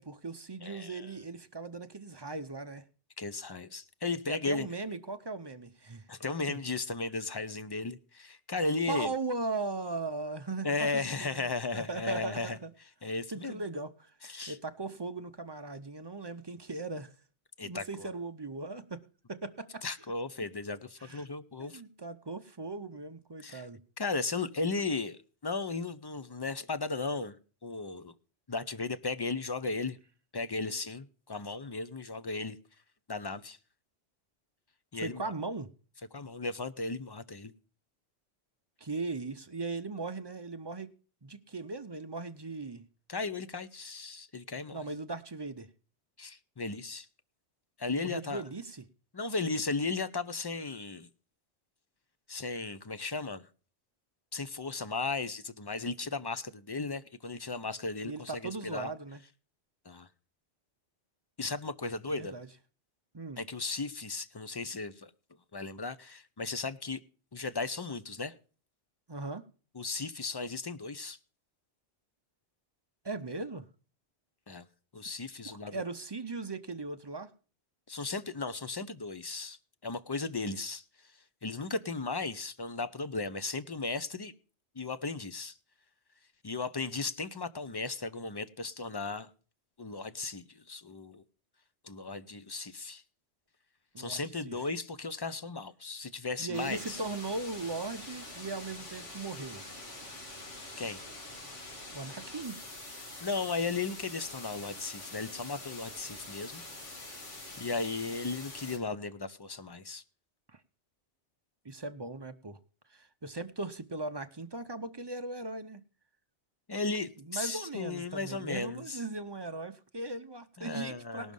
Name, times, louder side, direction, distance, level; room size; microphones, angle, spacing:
voice 1, 0.0-2.8 4.3-6.0 6.5-6.6 8.9-11.5 11.7-12.7 13.3-14.1 14.5-17.1 17.6-19.0 19.3-19.8 21.0-21.2 21.6-23.8 34.9-35.7 38.8-40.9 41.2-42.8 44.7-45.7 47.9-48.8 58.0-59.2 62.1-62.5 63.1-63.4 69.1-69.5 73.0-73.7 75.4-77.3 93.9-94.6 96.4-99.6 101.9-102.6 111.6-112.6 112.9-115.8 117.3-121.3, right 3 dB, 30° right, 0.5 m, -38 dB
voice 2, 0.6-1.1 3.2-4.7 6.1-9.1 10.6-12.6 13.0-13.6 14.2-14.6 17.6-18.1 19.8-21.8 23.4-23.7 24.0-27.4 27.6-28.1 28.5-30.0 30.3-32.6 33.1-33.6 34.9-35.3 36.1-37.5 43.1-44.8 46.2-47.1 47.8-48.4 49.1-51.1 52.3-53.5 54.3-58.9 59.9-60.1 61.4-62.4 63.4-65.1 65.5-67.0 67.3-68.3 69.7-71.2 74.5-74.7 74.9-75.8 77.9-81.1 81.4-84.3 84.8-85.6 86.4-89.3 89.8-91.2 91.8-93.0 94.0-97.0 100.8-101.0 103.2-106.6 106.9-107.1 107.6-110.0 116.7-119.0 120.6-121.3, left 3 dB, 35° left, 0.4 m, -36 dB
sound 1, 96.5-108.8, left 2 dB, 85° left, 2.4 m, -45 dB
18.5 x 6.3 x 5.3 m
omnidirectional pair, 1.2 m